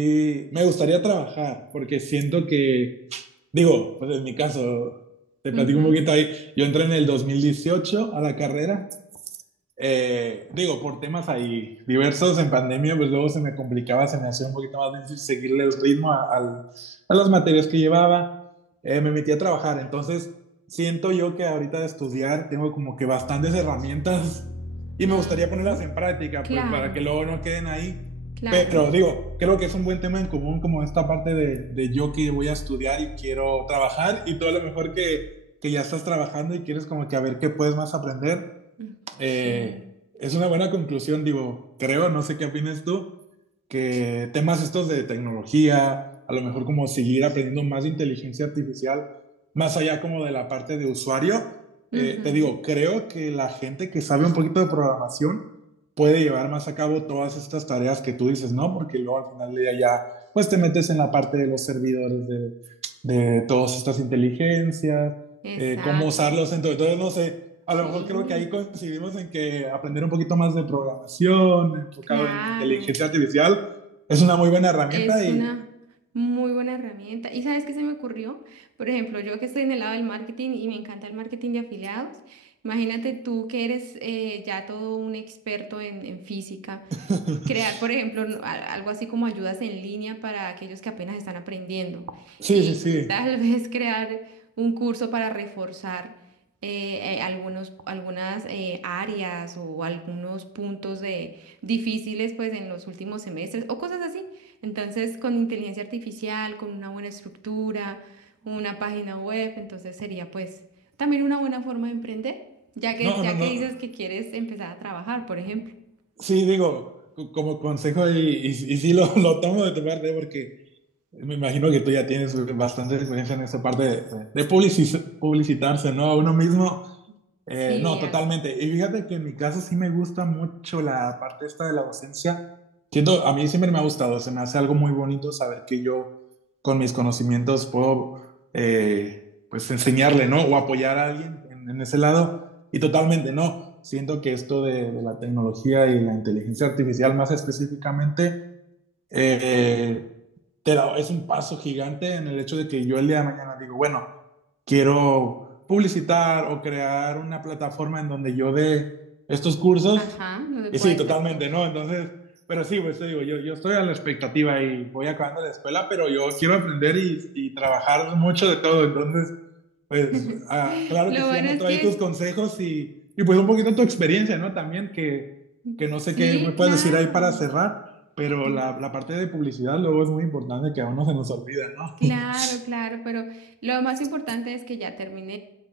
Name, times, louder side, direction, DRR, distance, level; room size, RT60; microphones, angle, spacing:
voice 1, 0.0-3.3 3.5-4.9 5.4-8.8 9.8-18.3 18.8-20.2 20.7-24.4 25.0-27.9 28.5-35.2 35.6-38.4 39.2-39.7 40.2-43.0 43.7-46.0 46.3-49.0 49.6-51.4 51.9-55.4 56.0-60.0 60.4-62.5 62.8-65.1 65.6-67.3 67.7-73.6 74.1-75.4 87.0-87.7 92.4-93.1 113.0-113.5 116.2-116.8 117.2-120.5 121.1-126.8 127.5-132.4 132.9-136.0 136.6-138.0 138.5-139.2 139.5-142.3 142.7-143.5 143.8-148.3 149.1-150.0 150.7-154.0 154.7-155.3 155.7-158.8 159.3-160.0 160.7-162.1 162.5-169.3 169.9-170.1 170.5-172.9 173.2-175.2 175.8-177.7 178.2-182.6, right 4 dB, 30° right, 10 dB, 0.3 m, -23 dB
voice 2, 5.5-6.0 25.1-25.8 26.5-27.0 28.4-28.8 38.8-38.9 39.3-39.8 43.9-44.0 51.9-52.5 65.4-66.4 67.8-68.5 72.1-72.9 74.9-75.6 76.1-86.8 87.5-94.3 94.6-96.1 96.6-104.3 104.6-108.0 108.5-110.5 111.0-112.4 112.8-115.7 127.7-128.2 160.0-161.0 161.3-161.4 170.1-170.4 170.6-171.9 175.6-175.8 176.2-177.4 178.4-178.6 182.0-185.4, right 4 dB, 85° right, 11 dB, 0.6 m, -28 dB
sound 1, 23.2-35.3, left 2 dB, 50° left, 0.7 m, -36 dB
11.0 x 5.8 x 2.4 m, 0.87 s
head